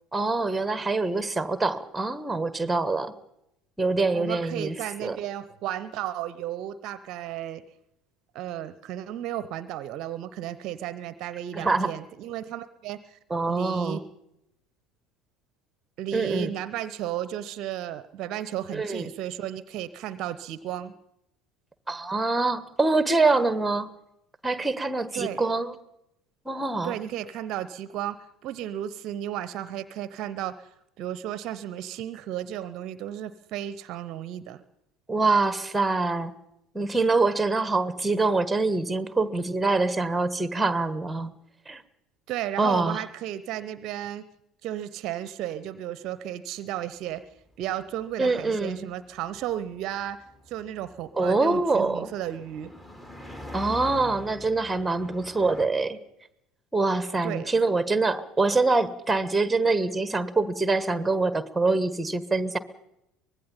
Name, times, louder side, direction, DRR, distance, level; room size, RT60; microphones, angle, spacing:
voice 1, 0.1-3.1 3.8-4.7 5.0-5.2 11.5-11.9 13.3-14.0 16.1-16.5 18.7-19.1 21.9-23.9 24.4-25.7 26.4-26.9 35.1-36.3 36.7-41.3 41.7-41.8 42.6-43.0 48.2-48.9 51.2-52.1 53.5-56.0 56.7-62.6, right 3 dB, 10° right, 14 dB, 1.5 m, -25 dB
voice 2, 4.1-7.6 8.3-13.2 13.5-14.0 16.0-20.9 25.1-25.4 26.8-30.7 31.0-34.6 42.3-44.2 44.6-47.2 47.6-50.2 50.5-52.7 57.2-57.5, right 11 dB, 50° right, 16 dB, 0.8 m, -34 dB
sound 1, 47.2-55.7, left 1 dB, 15° left, 3.3 m, -45 dB
24.0 x 19.5 x 5.6 m, 0.82 s
figure-of-eight pair, 65°, 0 cm